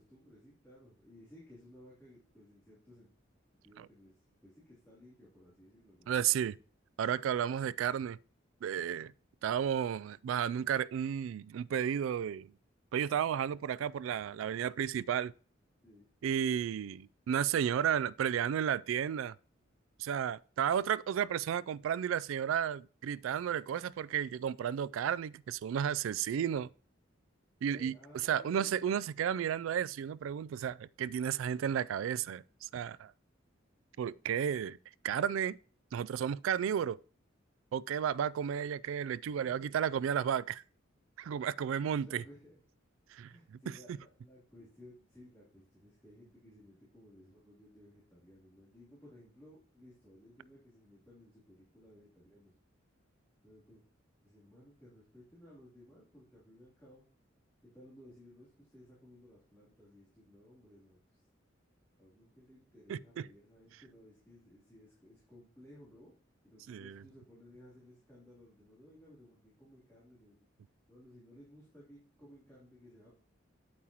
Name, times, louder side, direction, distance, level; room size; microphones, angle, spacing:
voice 1, 0.0-3.1 3.6-6.5 15.8-16.1 27.7-29.1 39.2-39.8 41.8-42.6 43.2-52.5 53.4-53.8 54.2-57.0 57.6-61.2 62.0-66.1 66.4-70.4 70.9-73.1, equal, 10° left, 3.1 m, -58 dB
voice 2, 6.1-6.5 7.0-8.2 8.6-9.1 9.4-12.5 12.9-15.3 16.2-19.3 20.0-26.7 27.6-27.9 28.3-33.1 34.0-34.8 35.0-35.6 35.9-37.0 37.7-40.6 41.2-42.2 43.1-43.3 43.9-44.0 62.9-63.2 66.7-67.0, right 8 dB, 85° right, 0.3 m, -33 dB
8.5 x 8.5 x 2.9 m
head